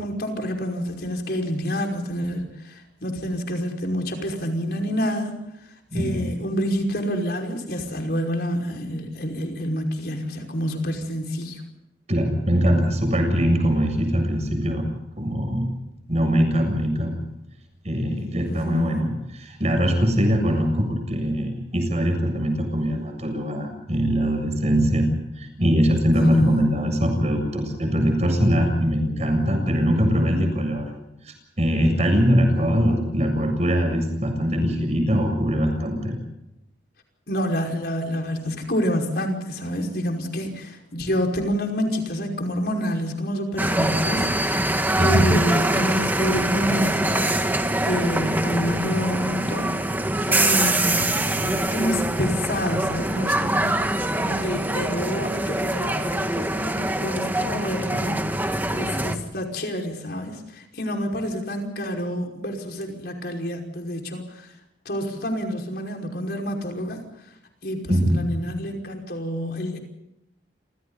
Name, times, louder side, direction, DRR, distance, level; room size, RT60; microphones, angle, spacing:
voice 1, 0.0-5.4 5.9-11.6 18.5-19.0 26.1-26.6 37.3-44.6 45.0-49.6 49.9-50.0 50.3-58.3 58.7-64.5 64.9-67.0 67.6-69.8, equal, 60° left, 2 dB, 5.4 m, -28 dB
voice 2, 5.9-6.3 12.1-14.8 15.2-15.7 16.1-17.1 17.8-25.1 25.3-30.9 31.2-36.2 45.0-45.4 67.9-68.3, equal, 40° right, 5 dB, 7.5 m, -22 dB
sound 1, 43.6-59.2, right 1 dB, 10° right, 1.8 m, -24 dB
29.5 x 27.0 x 4.1 m, 0.85 s
head